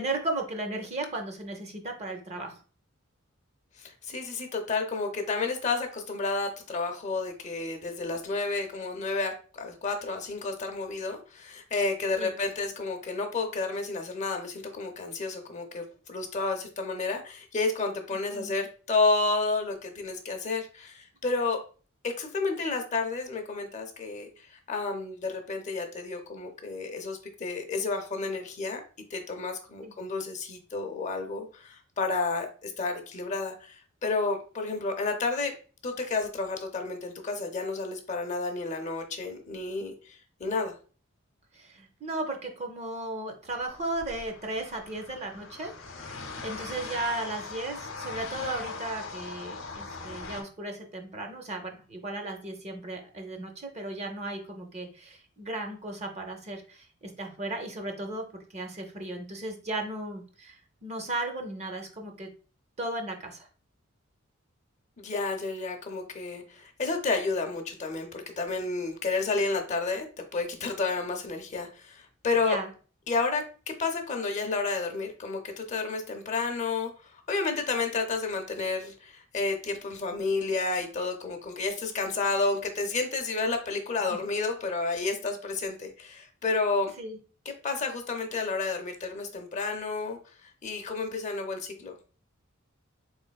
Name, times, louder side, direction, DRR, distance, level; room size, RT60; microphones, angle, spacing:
voice 1, 0.0-2.6 12.2-12.3 18.3-18.5 29.8-29.9 41.5-62.3 62.8-63.5 72.4-72.7 84.1-84.2 87.0-87.2, right 2 dB, 30° right, 4 dB, 0.6 m, -35 dB
voice 2, 3.8-21.6 22.0-28.8 29.1-35.5 35.8-40.8 65.0-70.1 70.3-72.6 73.1-73.4 73.8-86.9 87.6-92.0, left 3 dB, 35° left, 4 dB, 0.5 m, -31 dB
sound 1, 43.5-50.4, left 4 dB, 70° left, 0.7 m, -40 dB
3.8 x 3.1 x 2.2 m, 0.38 s
head